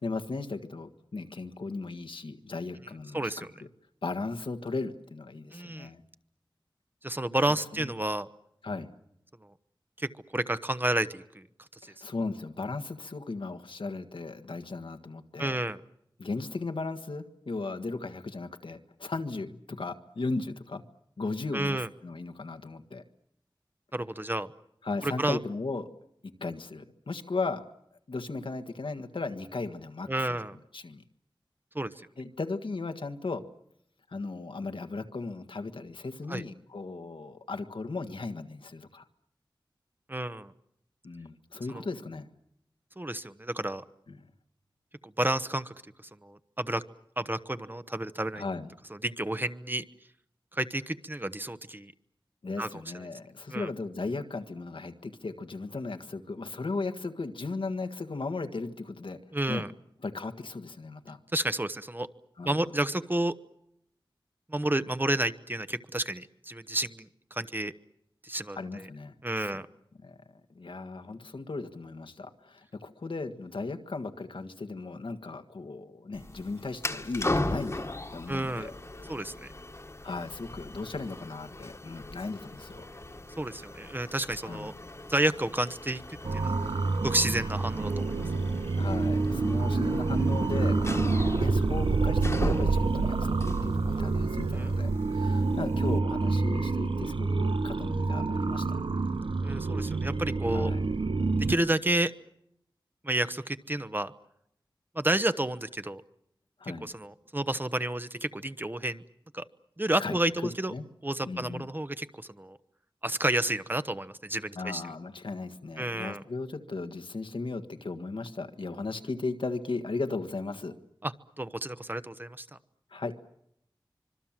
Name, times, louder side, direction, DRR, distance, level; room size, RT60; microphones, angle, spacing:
voice 1, 0.0-3.7 4.0-6.0 7.7-7.9 8.6-8.9 11.8-15.6 16.2-20.8 21.2-23.0 24.8-25.9 26.2-27.6 28.1-30.4 30.7-31.0 32.2-33.4 34.1-39.1 41.0-42.3 44.1-44.3 48.4-48.7 52.4-59.2 59.5-59.6 60.0-61.2 62.4-62.7 68.6-69.6 70.0-70.2 70.5-78.7 80.0-82.9 84.4-84.7 88.8-98.8 100.5-100.8 106.6-106.9 110.0-110.9 111.2-111.7 114.5-120.7 122.9-123.1, left 3 dB, 80° left, 7 dB, 1.6 m, -36 dB
voice 2, 3.1-3.5 5.5-5.9 7.0-8.3 10.0-11.5 11.8-11.9 15.4-15.8 21.5-21.9 23.9-24.5 25.0-25.4 30.1-30.5 31.7-31.9 36.3-36.4 40.1-40.5 41.7-41.8 43.0-43.8 45.2-45.7 46.2-46.8 47.2-48.4 49.0-49.8 50.5-51.9 52.6-52.7 53.5-53.7 59.3-59.7 61.3-62.1 62.4-63.3 64.5-67.7 68.2-68.6 69.2-69.7 78.3-78.7 79.1-79.5 83.4-84.7 85.1-86.5 87.0-88.2 94.5-94.7 99.4-100.7 101.4-102.1 103.0-104.1 104.9-106.0 106.8-109.0 109.3-109.4 109.8-110.7 111.0-112.6 113.0-114.8 115.8-116.2 121.0-122.6, right 1 dB, 25° right, 12 dB, 1.0 m, -30 dB
sound 1, 76.1-96.0, left 2 dB, 35° left, 1.6 m, -39 dB
sound 2, 86.2-101.6, right 3 dB, 85° right, 1.0 m, -27 dB
25.5 x 23.5 x 7.5 m, 0.78 s
wide cardioid pair, 65°, 9 cm